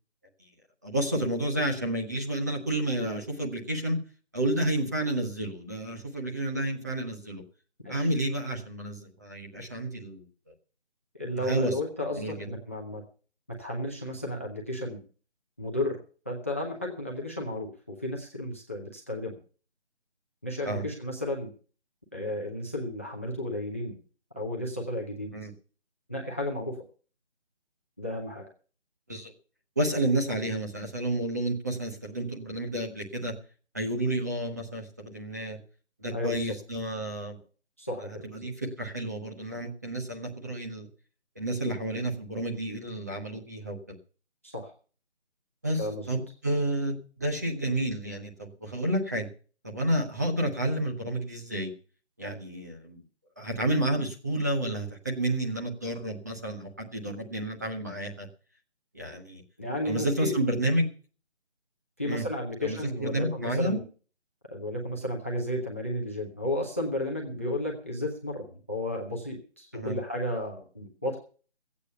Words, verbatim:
يعني أبسّط الموضوع إزاي عشان ما يجيليش بقى إن أنا كل ما أشوف application أقول ده هينفعني أنزّله، ده أشوف application ده هينفعني أنزّله، أعمل ماشي. إيه بقى عشان ما أنزّل ما يبقاش عندي ال لو لو الهوس أنت الدنيا قصدك كده؟ إنك ما ما ما تحمّلش مثلًا application مُضِر، فأنت أهم حاجة يكون application معروف وفي ناس كتير بتست بتستخدمه، مش آه. application مثلًا آآ الناس اللي حمّلته قليلين أو لسه طالع جديد، إمم. نقّي حاجة معروفة، ده أهم حاجة. بالضبط. وأسأل الناس عليها مثلًا، أسألهم وأقول لهم أنتم مثلًا استخدمتوا البرنامج ده قبل كده؟ هيقولوا لي آه مثلًا استخدمناه، ده أيوه كويس، بالضبط، ده صح كده. هتبقى دي فكرة حلوة برضه، إننا ممكن نسأل ناخد رأي ال الناس اللي حوالينا في البرامج دي، إيه اللي عملوه بيها وكده. صح، كلام بس، طب مضبوط. ده شيء جميل يعني، طب هاقول لك حاجة، طب أنا هاقدر أتعلّم البرامج دي إزاي؟ يعني هاتعامل معاها بسهولة والّا هتحتاج منّي إن أنا أتدرّب مثلًا أو حد يدرّبني إن أنا أتعامل معاها؟ يعني لو يعني هو نزّلت مثلًا في برنامج في إمم، مثلًا لو نزّلت application برنامج وليكن معيّن مثلًا آآ وليكن مثلًا حاجة زي تمارين الgym، هو أصلًا برنامج بيقول لك إزاي تتمرّن، هو بسيط وكل تمام. حاجة واضحة.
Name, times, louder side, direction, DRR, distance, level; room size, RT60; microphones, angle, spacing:
voice 1, 0.8-4.0 4.3-7.4 7.9-10.3 11.3-11.7 12.2-12.5 20.6-20.8 25.3-25.5 29.1-29.3 29.8-33.3 33.7-35.6 36.0-37.4 38.0-40.9 41.4-44.0 45.6-49.3 49.6-51.7 52.2-53.0 53.4-58.3 58.9-59.4 59.8-60.9 62.1-62.2 62.6-63.8 69.7-70.0, right 1 dB, 15° right, 1 dB, 1.0 m, -30 dB
voice 2, 11.2-13.0 13.6-15.0 15.6-16.0 16.2-19.4 20.4-21.5 22.1-24.0 24.3-25.3 26.1-26.8 28.0-28.4 36.1-36.5 37.8-38.5 44.4-44.7 45.8-46.2 59.6-60.3 62.0-63.8 64.5-71.2, left 1 dB, 10° left, 0 dB, 0.8 m, -33 dB
14.5 x 8.5 x 6.8 m, 0.40 s
figure-of-eight pair, 170°, 34 cm